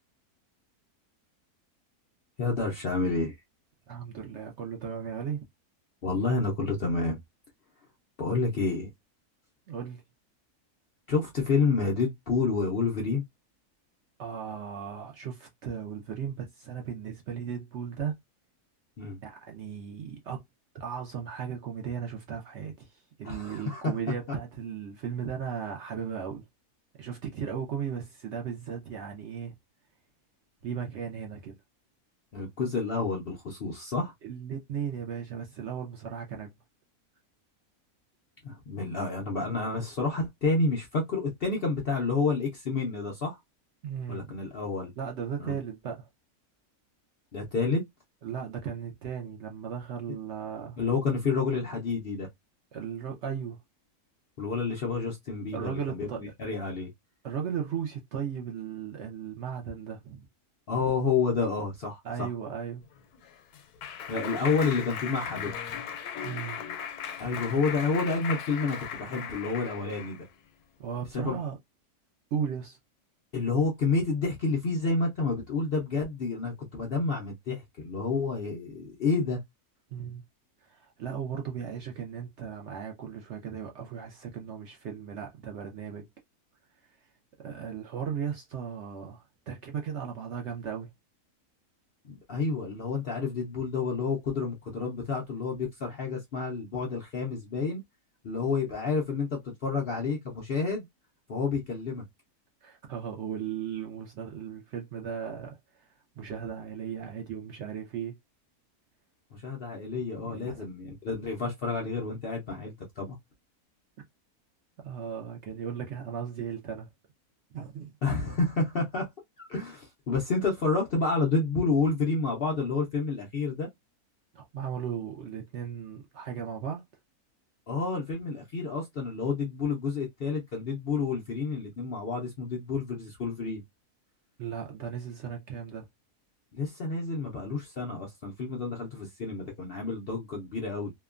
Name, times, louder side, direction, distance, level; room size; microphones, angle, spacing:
voice 1, 2.4-3.4 6.0-7.2 8.2-8.9 11.1-13.2 19.0-19.2 23.2-23.9 32.3-34.1 38.4-43.4 44.1-44.9 45.4-45.6 47.3-47.8 50.8-52.3 54.4-56.9 60.7-62.3 64.1-65.7 67.2-70.2 71.1-71.4 73.3-79.4 92.0-97.8 98.2-100.8 101.3-102.0 109.3-113.2 118.0-119.1 119.4-123.7 127.7-133.6 136.5-140.9, left 4 dB, 60° left, 0.6 m, -29 dB
voice 2, 3.9-5.4 9.7-10.0 14.2-18.1 19.2-20.4 20.7-26.4 27.0-29.5 30.6-31.5 34.2-36.5 43.8-44.3 45.0-46.1 48.2-50.8 52.7-53.6 55.5-56.2 57.2-60.3 62.0-62.8 66.2-66.6 70.8-71.6 72.3-72.8 79.9-80.2 80.6-86.1 87.4-90.9 102.6-105.9 106.2-108.1 110.2-110.6 114.8-116.9 117.5-117.9 124.3-126.8 134.4-135.9, right 7 dB, 65° right, 0.7 m, -36 dB
Clapping, 63.0-70.2, left 7 dB, 85° left, 1.1 m, -38 dB
2.8 x 2.2 x 2.3 m
omnidirectional pair, 1.6 m